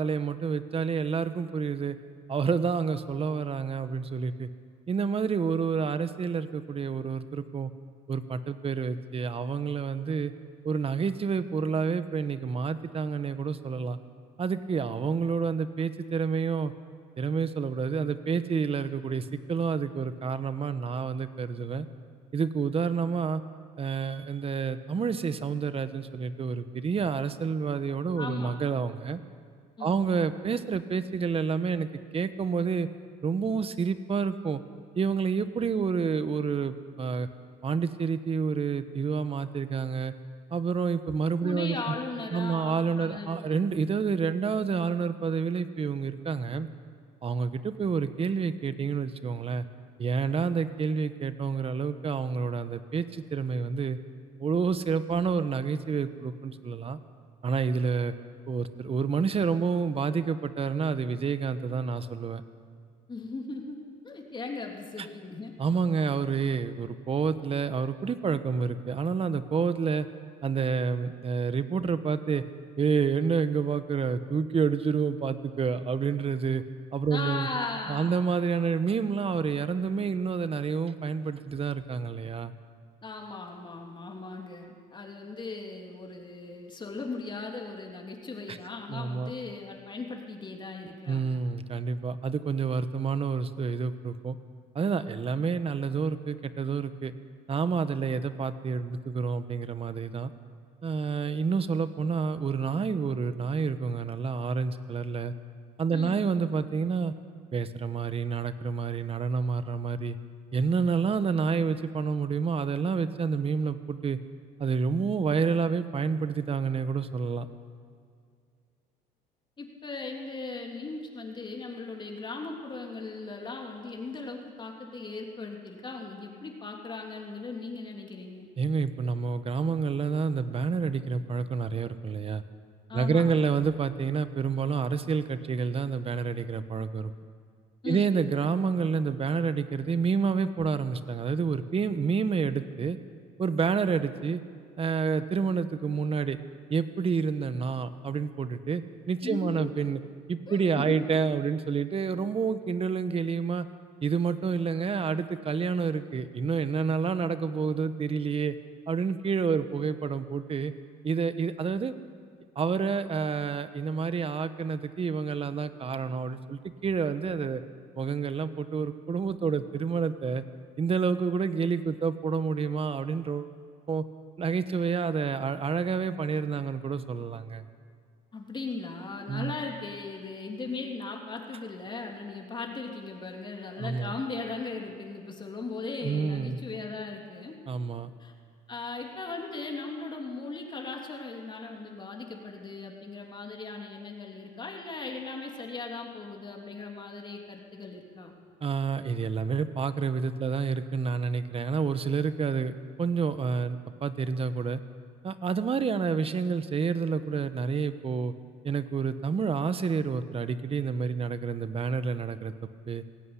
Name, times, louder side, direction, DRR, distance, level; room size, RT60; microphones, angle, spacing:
voice 1, 0.0-2.0 2.3-4.5 4.9-7.7 8.1-10.3 10.6-14.0 14.4-16.7 17.2-21.9 22.3-23.4 23.8-29.2 29.8-32.9 33.2-34.6 34.9-37.3 37.6-40.1 40.5-41.9 42.3-46.7 47.2-49.7 50.0-54.0 54.4-57.0 57.4-58.1 58.5-62.4 65.6-70.1 70.4-72.4 72.8-76.6 76.9-77.5 77.9-82.5 88.5-88.6 88.9-89.3 91.1-94.4 94.7-97.1 97.5-100.3 100.8-105.3 105.8-107.1 107.5-110.2 110.5-114.2 114.6-117.4 128.6-132.4 132.9-137.1 137.8-143.0 143.4-144.4 144.8-146.4 146.7-150.0 150.3-153.7 154.0-158.5 158.9-160.7 161.0-162.0 162.5-167.6 168.0-170.4 170.8-173.5 173.9-174.0 174.4-177.7 179.3-179.6 183.8-184.1 186.0-186.6 187.7-188.1 198.6-204.8 205.2-208.3 208.6-212.5 212.9-213.0, right 5 dB, 35° right, 12 dB, 1.3 m, -29 dB
voice 2, 28.2-28.5 29.8-30.1 41.4-43.6 63.1-65.5 77.1-78.2 83.0-91.4 105.9-106.2 119.6-128.5 132.9-133.5 137.8-138.1 149.2-149.7 150.5-150.9 178.3-187.6 188.2-188.3 188.7-198.4, left 3 dB, 25° left, 1 dB, 3.4 m, -38 dB
21.0 x 16.5 x 10.0 m, 2.1 s
cardioid pair, 110°, 17 cm